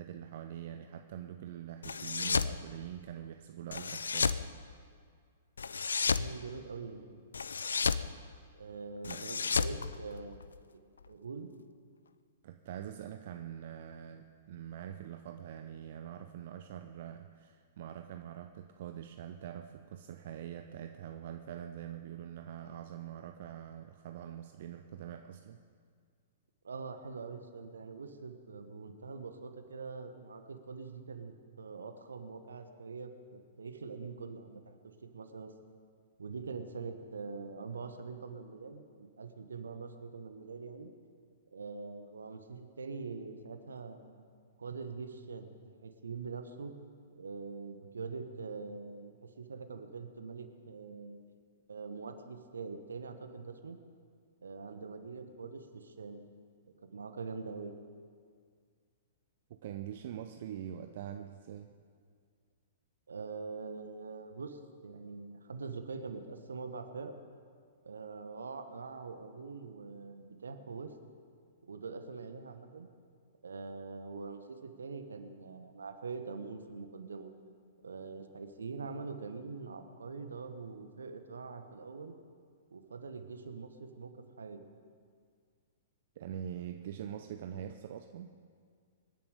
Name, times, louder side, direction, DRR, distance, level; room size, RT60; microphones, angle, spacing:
voice 1, 0.0-4.4 9.0-9.2 12.4-25.6 59.6-61.8 86.2-88.3, right 10 dB, 50° right, 7 dB, 0.6 m, -44 dB
sound 1, 1.8-2.6 3.7-4.4 5.6-6.3 7.3-8.1 9.0-10.6, left 5 dB, 70° left, 0.5 m, -32 dB
voice 2, 6.1-7.4 8.6-10.8 11.1-11.5 26.6-34.8 35.0-35.5 36.2-40.9 41.5-44.2 44.6-46.7 47.1-51.2 51.7-53.8 54.4-56.4 56.9-57.8 63.1-67.1 67.8-70.9 71.6-72.9 73.4-77.3 77.8-82.1 82.7-84.1 84.4-84.6, right 4 dB, 70° right, 8 dB, 1.3 m, -44 dB
25.0 x 10.5 x 5.2 m, 2.1 s
figure-of-eight pair, 110°, 0 cm